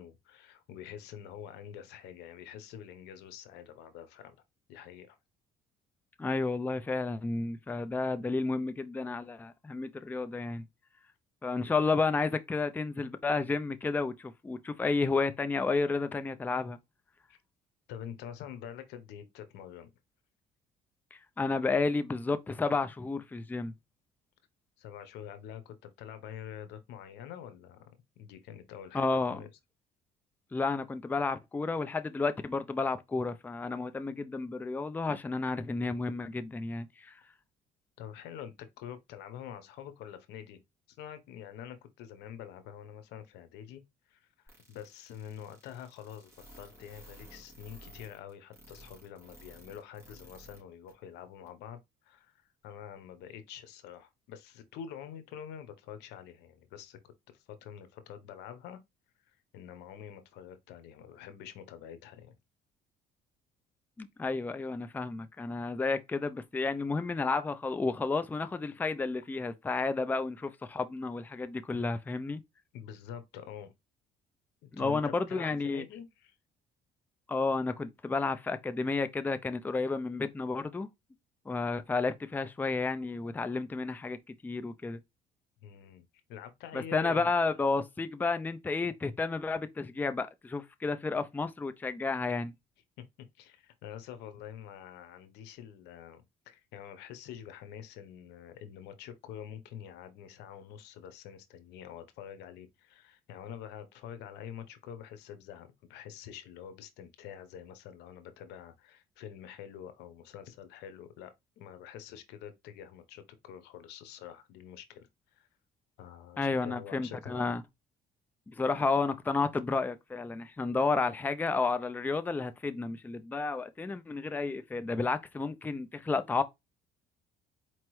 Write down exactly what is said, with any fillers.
وبيحس إن هو أنجز حاجة، يعني بيحس بالإنجاز والسعادة بعدها فعلا. دي حقيقة. ايوه والله فعلا. فده دليل مهم جدا على اهميه الرياضه يعني. فان شاء الله بقى انا عايزك كده تنزل بقى جيم كده، وتشوف وتشوف اي هوايه تانية او اي رياضه تانية تلعبها. طب أنت مثلا بقالك قد إيه بتتمرن؟ انا بقالي بالظبط سبع شهور في الجيم. سبع شهور. قبلها كنت بتلعب أي رياضات معينة ولا دي كانت أول حاجة اه تمارسها؟ لا، انا كنت بلعب كوره ولحد دلوقتي برضو بلعب كوره، فانا مهتم جدا بالرياضه عشان انا عارف ان هي مهمه جدا يعني. طب حلو. أنت الكورة بتلعبها مع أصحابك ولا في نادي؟ أصل أنا يعني أنا كنت زمان بلعبها وأنا مثلا في إعدادي، بس من وقتها خلاص بطلت، يعني بقالي سنين كتير قوي. حتى أصحابي لما بيعملوا حجز مثلا ويروحوا يلعبوا مع بعض، أنا ما بقيتش الصراحة. بس طول عمري طول عمري ما بتفرجش عليها يعني، بس كنت في فترة من الفترات بلعبها، إنما عمري ما اتفرجت عليها، ما بحبش متابعتها يعني. ايوه ايوه انا فاهمك، انا زيك كده، بس يعني المهم نلعبها خل- وخلاص، وناخد الفايده اللي فيها السعاده بقى، ونشوف صحابنا والحاجات دي كلها، فاهمني. بالظبط اه. طب اه انا انت برضو بتلعب في يعني. نادي؟ اه انا كنت بلعب في اكاديميه كده كانت قريبه من بيتنا برضو، و- فلعبت فيها شويه يعني، واتعلمت منها حاجات كتير وكده. مم. لعبت بس انا أي؟ بقى بوصيك بقى ان انت ايه تهتم بقى بالتشجيع بقى، تشوف كده فرقه في مصر وتشجعها يعني. للأسف والله ما عنديش ال يعني ما بحسش بحماس إن إن ماتش الكورة ممكن يقعدني ساعة ونص بس مستنيه أو أتفرج عليه. يعني وأنا بتفرج على أي ماتش كورة بحس بزهق، ما بحسش اللي هو باستمتاع زي مثلا لو أنا بتابع فيلم حلو أو مسلسل حلو. لا، ما بحسش كده اتجاه ماتشات الكورة خالص الصراحة. دي المشكلة. آه، عشان ايوه كده انا ما بعرفش فهمتك. أتابع. انا بصراحه اه انا اقتنعت برايك فعلا، احنا ندور على الحاجه او على الرياضه اللي هتفيدنا، مش اللي تضيع وقتنا من غير اي افاده، بالعكس ممكن تخلق تعصب.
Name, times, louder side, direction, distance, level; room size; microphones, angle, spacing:
voice 1, 0.0-4.4 4.7-5.2 17.3-17.4 17.9-19.9 24.8-29.5 38.0-40.6 40.9-43.8 44.1-44.3 44.7-58.8 59.3-62.3 72.7-73.7 74.6-76.4 85.6-87.3 93.3-111.3 111.6-115.5 116.0-117.6, left 9 dB, 90° left, 0.8 m, -46 dB
voice 2, 6.2-10.6 11.4-16.8 21.4-23.7 28.9-29.4 30.5-37.2 64.0-72.4 74.7-75.8 77.3-80.9 81.5-84.2 84.4-85.0 86.7-92.5 116.4-117.6 118.5-126.4, left 3 dB, 10° left, 0.4 m, -31 dB
sound 1, 44.5-50.6 50.9-51.0 51.5-51.6, equal, 15° right, 2.5 m, -53 dB
4.5 x 2.9 x 3.0 m
cardioid pair, 110°, 17 cm